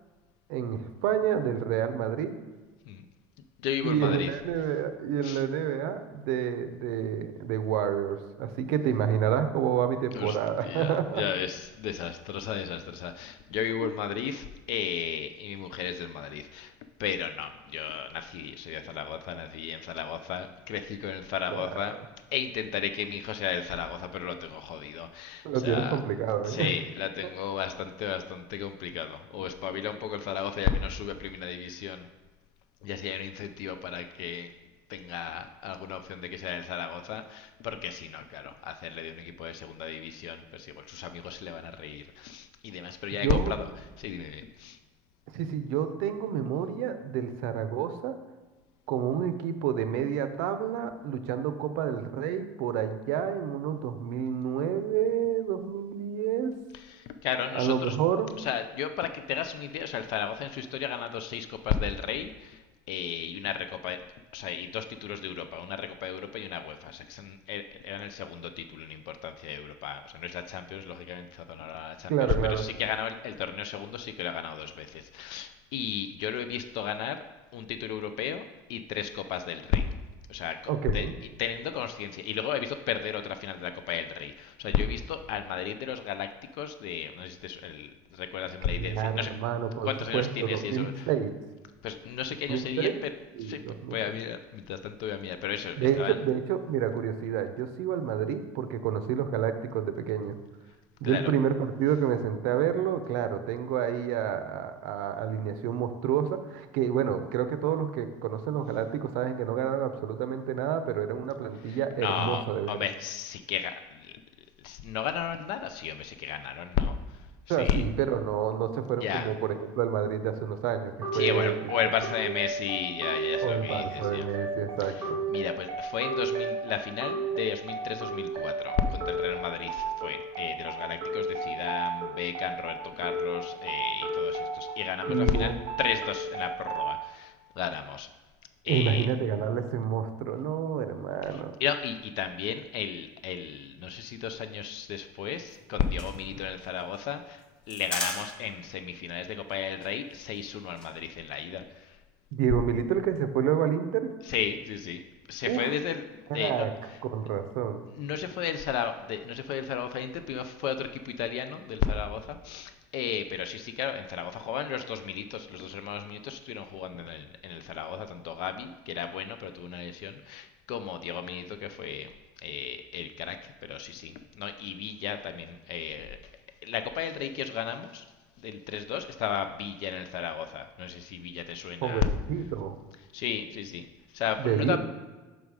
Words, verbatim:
en España del Real Madrid Yo vivo en y en la Madrid. N B A, y en la N B A de, de, de Warriors. Así que te imaginarás cómo va mi Hostia, ya temporada. ves, desastrosa, desastrosa. Yo vivo en Madrid eh, y mi mujer es del Madrid. Pero no, yo nací, soy de Zaragoza, nací en Zaragoza, crecí con el Zaragoza Claro, e intentaré que mi hijo sea del Zaragoza, pero lo tengo jodido. O lo tienes sea, complicado, sí, ¿eh? la tengo bastante, bastante complicado. O espabila un poco el Zaragoza y al menos sube a Primera División ya sea un incentivo para que tenga alguna opción de que sea en Zaragoza, porque si no, claro, hacerle de un equipo de segunda división, pues igual sus amigos se le van a reír y demás, pero ya he comprado. Yo, Sí, dime, dime. sí, sí, yo tengo memoria del Zaragoza como un equipo de media tabla luchando Copa del Rey por allá en unos dos mil nueve, dos mil diez. Claro, A lo nosotros, o mejor, sea, yo para que te hagas una idea, o sea, el Zaragoza en su historia ha ganado seis Copas del Rey eh, y una Recopa, de- o sea, y dos títulos de Europa, una Recopa de Europa y una UEFA, o sea, que son- er- eran el segundo título en importancia de Europa, o sea, no es la Champions, lógicamente no era la Champions, claro, pero sí que ha claro. ganado el, el torneo segundo, sí que lo ha ganado dos veces. Y yo lo he visto ganar un título europeo y tres Copas del Rey. O sea, Ok. te- teniendo conciencia. Y luego he visto perder otra final de la Copa del Rey. O sea, yo he visto al Madrid de los Galácticos de. No sé si te su- el- recuerdas el Madrid de. No Claro, sé hermano, por cuántos años supuesto, tienes y eso. dos mil seis. Pues no sé qué año serían, dos mil seis pero. Sí, y voy a dos mil seis. mirar. Mientras tanto voy a mirar. Pero eso, De hecho, estaban. de hecho, mira, curiosidad, yo sigo al Madrid porque conocí los Galácticos de pequeño. Yo el Claro. primer partido que me senté a verlo, claro, tengo ahí a, a- a alineación monstruosa, que bueno, creo que todos los que conocen los Galácticos saben que no ganaron absolutamente nada, pero era una plantilla No, hermosa de ver. hombre, sí que ga- ¿No ganaron nada? Sí, hombre, sí que ganaron, ¿no? O sea, sí, Sí. pero no, no se fueron como Ya. por ejemplo el Madrid de hace unos años, que Sí, bueno, fue o el Barça de Messi, ya, ya sé o lo el que Barça dices, de ya. Messi, exacto. Mira, pues fue en dos mil, la final de dos mil tres-dos mil cuatro contra el Real Madrid. Fue eh, de los Galácticos de Zidane, Beckham, Roberto Carlos eh, y todos estos. Y ganamos la final No. tres dos en la prórroga. Ganamos. E imagínate Eh, ganarle a ese monstruo, no, hermano. y, no, y- y también el, el, no sé si dos años después, con Diego Milito en el Zaragoza, le ganamos en semifinales de Copa del Rey seis uno al Madrid en la ida. Diego Milito, el que se fue luego al Inter. Sí, sí, sí. Se fue Uf, desde el... de- no, crack, con razón. no se fue del Zara- de- no se fue del Zaragoza al Inter, primero fue a otro equipo italiano del Zaragoza. Eh, pero sí, sí, claro, en Zaragoza jugaban los dos militos, los dos hermanos militos estuvieron jugando en el, en el Zaragoza, tanto Gaby, que era bueno pero tuvo una lesión, como Diego Milito, que fue eh, el crack, pero sí, sí. No, y Villa también. Eh, la Copa del Rey que os ganamos, del tres dos, estaba Villa en el Zaragoza. No sé si Villa te suena. Jovencito, Sí, sí, sí. O sea, de no tan, Lille.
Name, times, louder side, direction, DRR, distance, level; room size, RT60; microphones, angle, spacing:
voice 1, 0.5-2.3 3.8-11.2 13.8-13.9 21.5-21.7 25.4-26.7 43.2-43.5 45.3-48.2 48.9-56.5 57.5-58.3 72.1-72.6 80.7-81.1 88.7-91.3 92.5-93.0 93.4-94.0 95.8-100.4 101.0-112.8 117.5-121.5 122.2-122.3 123.4-125.2 135.1-135.5 138.7-141.5 152.3-154.1 155.4-155.7 156.3-156.7 157.1-157.8 181.8-182.8 184.4-184.8, right 9 dB, 85° right, 10 dB, 0.6 m, -29 dB
voice 2, 3.6-4.3 5.2-5.4 10.1-16.7 17.0-22.0 22.3-26.0 26.4-32.1 32.8-34.5 34.9-43.7 44.0-44.8 56.7-58.0 58.4-64.0 64.3-77.2 77.5-78.4 78.7-79.9 80.3-81.1 81.4-89.3 89.8-91.1 91.8-93.1 93.4-96.2 101.0-101.3 111.7-114.1 114.6-117.8 119.0-119.3 121.1-124.3 124.8-125.0 125.3-138.1 138.6-139.1 141.3-152.0 154.2-155.0 155.3-156.7 157.9-172.1 172.4-176.3 176.6-178.1 178.4-182.1 183.1-184.8, left 9 dB, 60° left, 10 dB, 0.4 m, -34 dB
sound 1, 121.0-137.0, right 3 dB, 40° right, 2.3 m, -33 dB
sound 2, 145.4-148.7 149.0-149.1 149.3-149.5 149.8-150.9, left 1 dB, 10° left, 0.8 m, -37 dB
6.1 x 5.1 x 4.7 m, 1.3 s
cardioid pair, 175°, 9 cm